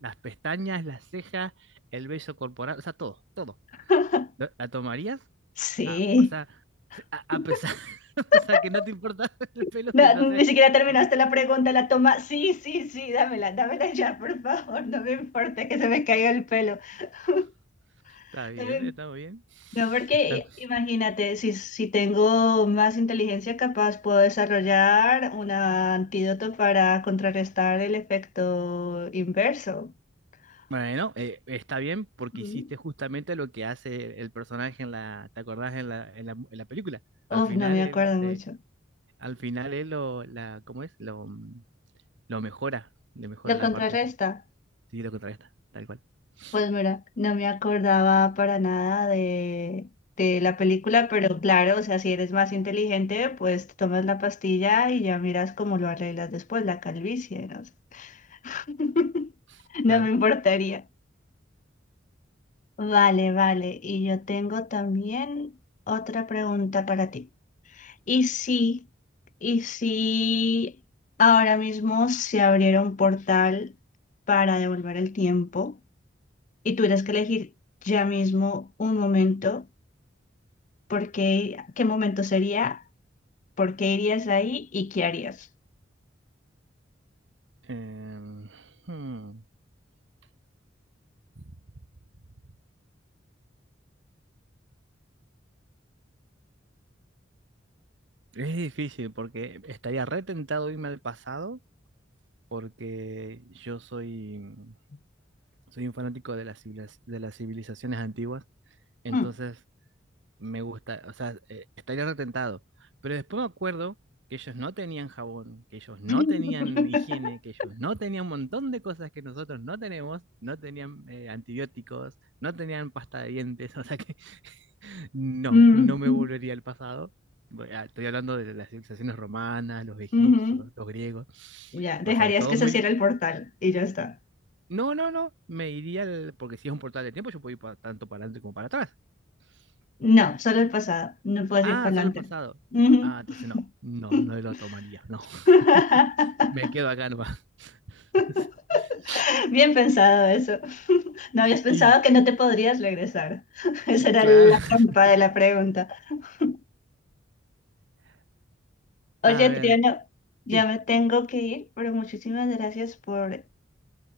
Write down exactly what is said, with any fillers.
las pestañas, las cejas, el beso corporal, o sea, todo, todo. ¿La tomarías? Sí. Ah, o sea, a, a pesar, o sea, que no te importa el pelo. No, no ni siquiera terminaste la pregunta, la toma. Sí, sí, sí, dámela, dámela ya, por favor. No me importa que se me caiga el pelo. Está bien, está bien. No, porque imagínate, si, si tengo más inteligencia, capaz puedo desarrollar un antídoto para contrarrestar el efecto inverso. Bueno, eh, está bien porque hiciste justamente lo que hace el personaje en la, ¿te acordás en la, en la, en la película? Al oh, final no me acuerdo él, mucho. Al final él lo, la, ¿cómo es? Lo, lo mejora, le mejora. Lo contrarresta. Parte. Sí, lo contrarresta, tal cual. Pues mira, no me acordaba para nada de, de la película, pero claro, o sea, si eres más inteligente, pues te tomas la pastilla y ya miras cómo lo arreglas después, la calvicie, ¿no? No me importaría. Vale, vale. Y yo tengo también otra pregunta para ti. ¿Y si, y si ahora mismo se abriera un portal para devolver el tiempo y tuvieras que elegir ya mismo un momento, ¿por qué, qué momento sería? ¿Por qué irías ahí y qué harías? Eh, hmm. Es difícil porque estaría re tentado irme al pasado porque yo soy soy un fanático de las de las civilizaciones antiguas, entonces mm. me gusta, o sea, eh, estaría re tentado, pero después me acuerdo que ellos no tenían jabón, que ellos no tenían higiene, que ellos no tenían un montón de cosas que nosotros no tenemos, no tenían eh, antibióticos, no tenían pasta de dientes, o sea que no, mm. no me volvería al pasado. Estoy hablando de las civilizaciones romanas, los egipcios, uh-huh. los griegos. Ya, dejarías o sea, que se muy... cierre el portal y ya está. No, no, no, me iría, al... porque si es un portal de tiempo yo puedo ir para, tanto para adelante como para atrás. No, solo el pasado, no puedes ir ah, para adelante. El pasado. Uh-huh. Ah, entonces no, no, no lo tomaría, no. Me quedo acá nomás. Bien pensado eso. No habías pensado que no te podrías regresar. Esa era claro. la trampa de la pregunta. Oye, Triano, ya me tengo que ir, pero muchísimas gracias por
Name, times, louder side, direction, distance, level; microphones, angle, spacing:
voice 1, 0.0-1.5 1.9-3.5 3.8-3.9 4.4-5.2 5.8-6.0 6.3-6.4 7.1-10.4 18.3-19.9 20.3-20.4 30.7-37.0 37.3-38.4 39.2-41.6 42.3-42.9 43.1-44.0 44.9-46.0 46.4-46.6 59.9-60.1 87.6-89.4 91.4-91.5 98.3-101.6 102.5-104.7 105.7-108.4 109.0-109.5 110.4-112.6 113.0-113.9 114.3-122.1 122.4-127.1 127.5-130.3 130.8-132.8 134.7-138.9 141.6-142.5 143.0-145.5 146.5-148.1 148.3-148.4 149.1-149.2 151.5-151.9 154.2-154.8 159.3-159.8 160.5-160.6, right 3 dB, 70° right, 1.2 m, -34 dB
voice 2, 3.9-4.3 5.6-6.3 6.9-7.0 7.3-7.6 8.3-8.9 9.6-17.5 18.6-18.9 19.7-20.4 20.7-29.9 32.4-32.6 37.3-38.6 43.5-44.4 46.5-49.9 50.2-58.1 58.4-59.3 59.7-60.8 62.8-65.5 65.9-67.3 67.8-68.8 69.4-70.7 71.2-73.7 74.3-75.8 76.6-77.5 77.8-79.7 80.9-82.8 83.6-85.5 109.1-109.3 116.1-117.3 117.6-117.7 125.5-126.3 130.1-130.6 131.7-134.1 140.0-142.2 142.7-143.6 144.1-144.3 145.5-146.7 148.1-156.6 159.2-160.0 160.5-163.5, left 4 dB, 40° left, 0.5 m, -23 dB
head